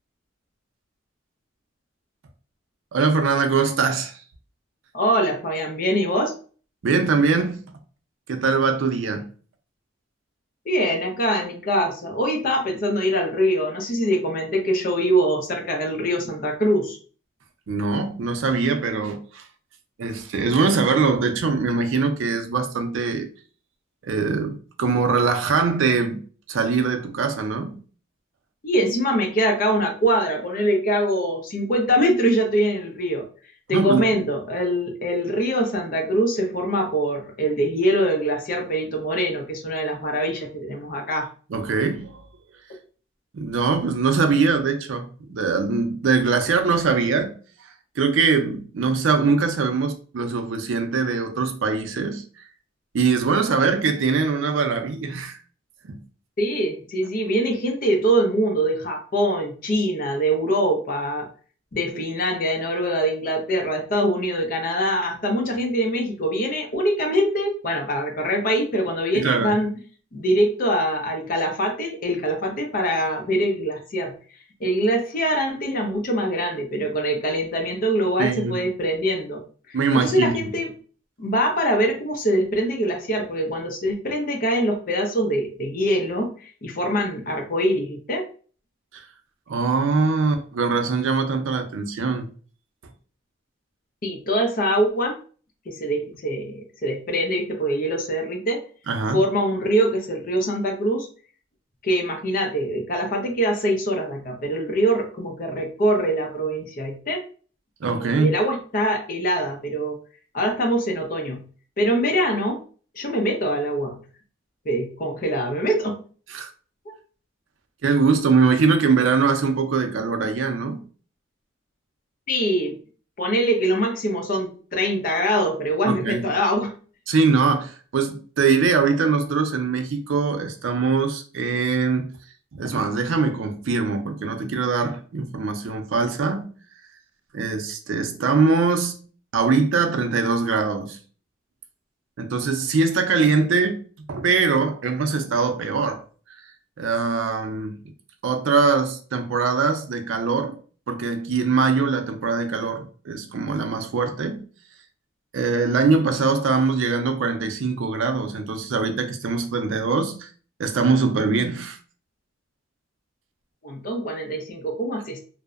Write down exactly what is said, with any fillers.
Hola Fernanda, ¿cómo estás? Hola Fabián, ¿bien y vos? Bien, también. ¿Qué tal va tu día? Bien, acá en mi casa. Hoy estaba pensando ir al río. No sé si te comenté que yo vivo cerca del río Santa Cruz. No, no sabía, pero este, es bueno saberlo. De hecho, me imagino que es bastante eh, como relajante salir de tu casa, ¿no? Y encima me queda acá una cuadra, ponele que hago cincuenta metros y ya estoy en el río. Te No, pues, comento, el, el río Santa Cruz se forma por el deshielo del glaciar Perito Moreno, que es una de las maravillas que tenemos acá. ok. No, pues no sabía, de hecho. De, del glaciar no sabía. Creo que no sab- nunca sabemos lo suficiente de otros países. Y es bueno saber que tienen una maravilla. Sí, sí, sí, viene gente de todo el mundo, de Japón, China, de Europa, de Finlandia, de Noruega, de Inglaterra, de Estados Unidos, de Canadá, hasta mucha gente de México. Viene únicamente, bueno, para recorrer el país, pero cuando Sí, vienen claro. van directo a- al Calafate, el Calafate para ver el glaciar. El glaciar antes era mucho más grande, pero con el calentamiento global se fue Sí, desprendiendo. me Entonces la imagino. gente va para ver cómo se desprende el glaciar, porque cuando se desprende caen los pedazos de, de hielo y forman arcoíris, ¿viste? Oh, con razón llama tanto la atención. Y toda esa agua que se, de- se, se desprende, ¿viste? Porque el hielo se derrite, Ajá. forma un río que es el río Santa Cruz, que imagínate, Calafate queda seis horas de acá, pero el río como que recorre la provincia, ¿viste? Ok. Y el agua está helada, pero ahora estamos en otoño. Pero en verano yo me meto al agua eh, congelada, me meto. Qué gusto. Me imagino que en verano hace un poco de calor allá, ¿no? Sí, ponele que lo máximo son treinta grados, pero igual me Ok. meto al agua. Sí, no. Pues te diré, ahorita nosotros en México estamos en... Es más, déjame confirmo, porque no te quiero dar información falsa. Este, estamos ahorita a treinta y dos grados. Entonces sí está caliente, pero hemos estado peor. Am, Otras temporadas de calor, porque aquí en mayo la temporada de calor es como la más fuerte. Eh, el año pasado estábamos llegando a cuarenta y cinco grados, entonces ahorita que estemos a treinta y dos, estamos súper bien. Un montón, cuarenta y cinco. ¿Cómo haces?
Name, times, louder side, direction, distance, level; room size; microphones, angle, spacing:
voice 1, 2.9-4.2 6.8-7.6 8.3-9.3 17.7-19.5 20.0-23.3 24.0-26.2 26.5-27.8 33.7-34.0 41.5-42.3 43.3-47.4 48.0-52.2 52.9-55.4 55.8-56.0 69.1-69.6 78.2-78.6 79.7-80.5 88.9-89.1 89.5-92.3 98.9-99.2 107.8-108.3 116.3-116.5 117.8-120.8 125.8-126.3 127.1-132.1 132.5-136.5 137.3-139.0 139.3-141.0 142.2-143.8 144.1-146.0 146.4-146.5 146.8-147.8 148.2-150.6 150.9-154.4 155.3-160.3 160.6-161.8, right 4 dB, 90° right, 0.4 m, -22 dB
voice 2, 4.9-6.3 10.7-17.0 28.6-33.2 33.7-41.3 56.4-61.3 61.7-69.7 70.1-74.1 74.6-79.4 79.7-80.7 81.2-88.3 94.0-95.2 95.7-98.6 99.1-101.1 101.8-107.2 107.8-110.0 110.3-111.4 111.8-112.6 112.9-114.0 114.7-115.9 122.3-122.8 123.2-126.7 163.6-165.2, right 1 dB, 45° left, 0.6 m, -23 dB
2.6 x 2.0 x 2.3 m
head